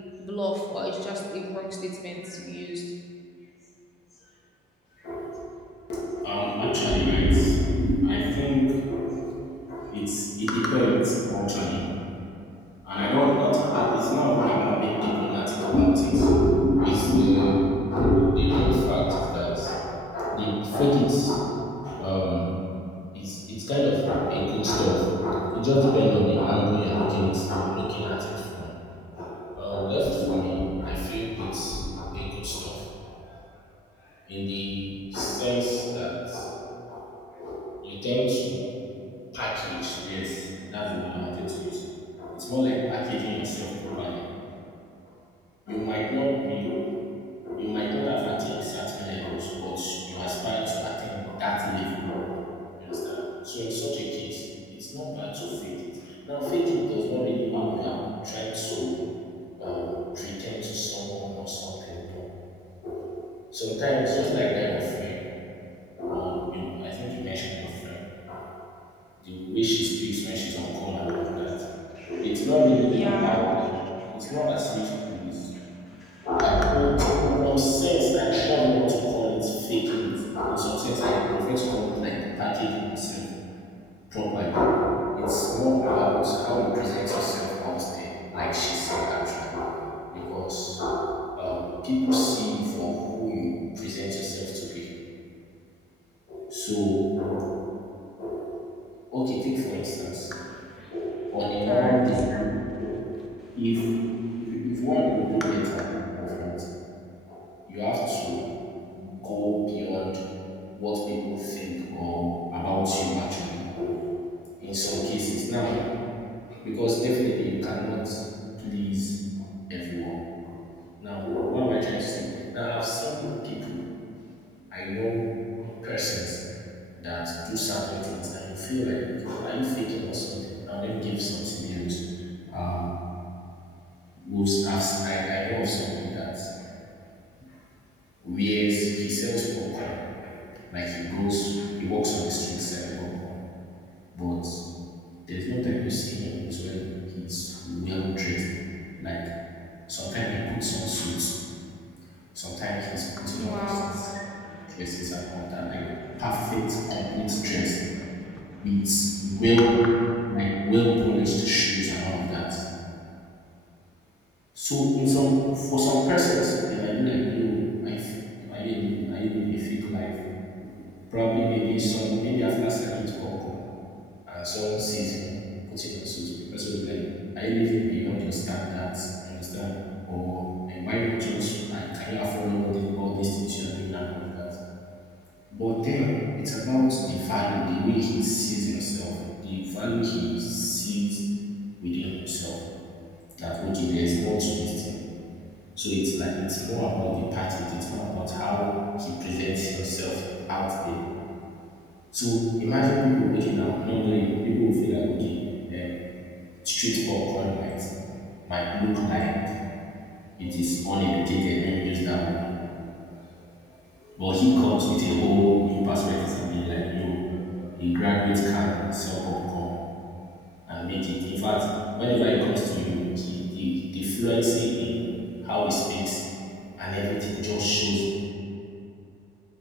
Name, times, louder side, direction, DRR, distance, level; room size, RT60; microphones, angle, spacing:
voice 1, 0.2-2.8 5.0-5.1 10.5-10.6 71.1-71.2 72.0-72.3 72.9-73.4 74.0-74.4 75.0-75.1 75.5-76.3 100.3-100.9 101.7-102.0 103.4-103.6 105.4-105.5 153.2-154.9 155.3-156.0 157.3-157.7 158.0-158.6, left 1 dB, ahead, -3 dB, 0.3 m, -35 dB
voice 2, 5.9-9.3 9.7-11.0 11.3-11.8 12.8-21.5 21.8-22.4 23.1-28.7 29.1-33.2 34.3-36.5 36.9-38.7 39.0-39.1 39.3-41.8 42.2-44.3 45.7-46.9 47.4-52.4 52.8-54.4 54.7-59.0 59.6-62.2 62.8-63.1 63.5-65.3 66.0-68.0 68.3-68.5 69.2-71.5 72.1-73.6 74.1-75.5 76.2-83.2 84.1-84.9 85.1-89.8 90.1-94.9 96.3-97.5 98.2-98.5 99.1-100.3 100.9-102.4 102.8-103.1 103.6-104.1 104.4-106.6 107.3-107.4 107.7-108.5 109.0-110.2 110.7-114.1 114.6-115.9 116.5-118.2 118.6-120.1 120.4-120.6 121.0-123.8 124.7-126.4 127.0-132.0 132.5-132.9 134.2-136.7 138.2-140.4 140.7-143.3 144.1-144.6 145.3-146.8 147.1-148.4 149.0-149.2 149.9-151.3 152.3-154.1 154.8-155.9 156.2-157.8 158.6-159.8 160.3-162.6 164.6-170.2 170.6-170.8 171.1-173.6 174.3-175.3 175.7-177.0 177.4-179.8 180.1-180.4 180.7-184.5 185.5-191.2 191.8-192.6 193.4-195.0 195.8-200.2 200.5-201.0 202.1-206.0 206.6-207.9 208.5-209.6 210.4-212.5 213.1-213.2 214.2-219.8 220.7-221.7 221.9-225.1 225.4-226.2 226.8-228.0, equal, 60° left, -6 dB, 0.9 m, -27 dB
3.6 x 2.4 x 2.5 m, 2.7 s
cardioid pair, 90°, 20 cm